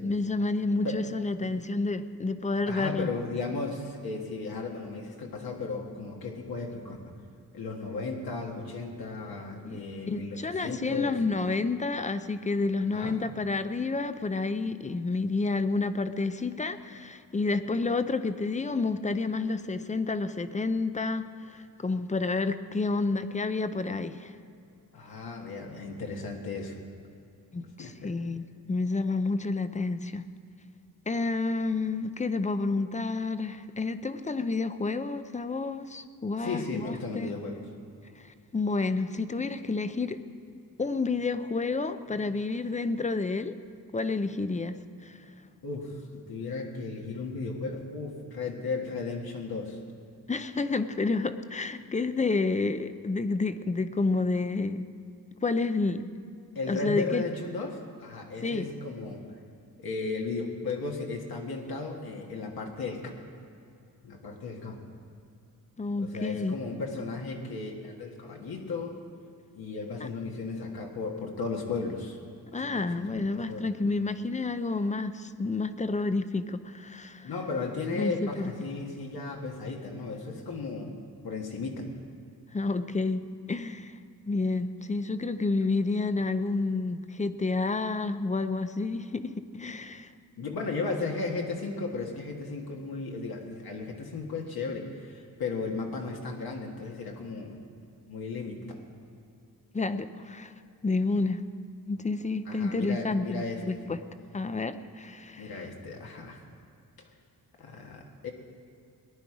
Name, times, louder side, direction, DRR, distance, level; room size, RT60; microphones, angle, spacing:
voice 1, 0.0-3.1 9.6-24.3 27.5-30.2 31.1-37.3 38.2-38.3 38.5-40.2 40.8-43.6 43.9-45.2 50.3-54.8 55.4-56.0 56.7-57.2 58.4-58.7 65.8-66.6 70.0-70.1 72.5-77.3 77.9-78.5 82.5-83.2 83.5-83.9 84.2-90.1 99.7-100.5 100.8-101.4 101.9-104.0 104.3-105.5, left 3 dB, 20° left, 11 dB, 0.5 m, -30 dB
voice 2, 2.7-7.0 7.5-11.1 12.9-13.2 24.9-26.8 27.6-28.1 36.4-37.6 45.6-49.8 56.5-59.2 59.8-63.1 64.0-64.8 66.0-69.0 69.5-72.2 72.5-73.0 73.3-73.7 77.2-81.9 90.4-97.5 98.1-98.9 102.4-103.8 105.4-106.4 107.6-108.3, left 3 dB, 70° left, 0 dB, 1.6 m, -35 dB
19.0 x 11.0 x 4.9 m, 2.6 s
wide cardioid pair, 130°, 38 cm